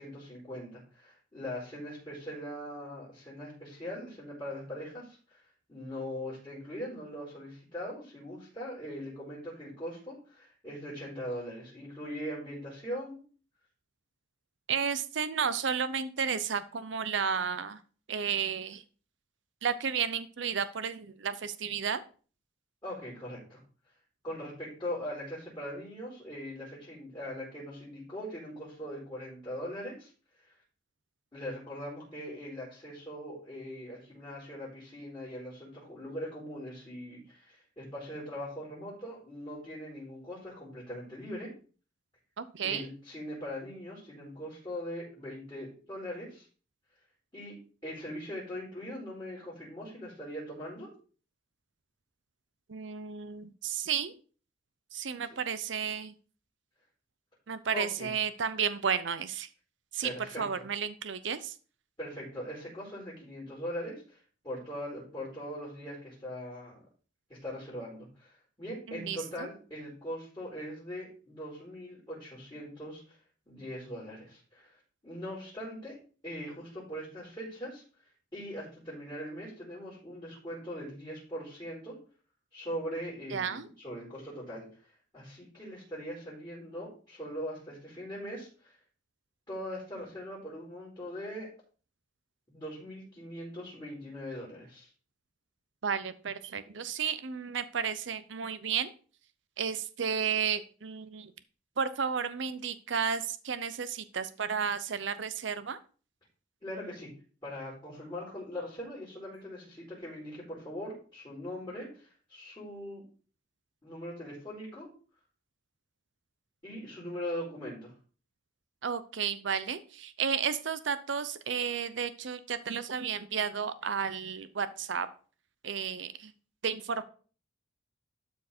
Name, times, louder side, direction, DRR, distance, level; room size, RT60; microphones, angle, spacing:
voice 1, 0.0-13.2 22.8-23.6 24.2-30.1 30.4-30.5 31.3-41.5 42.6-46.5 47.3-47.6 47.8-50.9 57.7-58.1 60.0-60.4 62.0-66.8 67.3-73.2 73.5-76.0 76.2-77.8 78.3-81.9 82.5-88.7 89.5-91.5 92.5-94.9 106.6-107.1 107.4-113.0 113.8-114.9 116.6-117.9, equal, 20° left, -9 dB, 4.4 m, -41 dB
voice 2, 14.7-17.8 18.1-18.8 19.6-22.0 42.4-42.9 52.7-54.1 54.9-56.1 57.5-59.5 59.9-60.1 60.4-61.5 68.9-69.5 83.3-83.7 95.8-98.9 99.6-101.3 101.8-105.8 118.8-125.1 125.6-126.3 126.6-127.0, right 7 dB, 70° right, 13 dB, 0.6 m, -32 dB
12.0 x 4.5 x 4.3 m, 0.39 s
head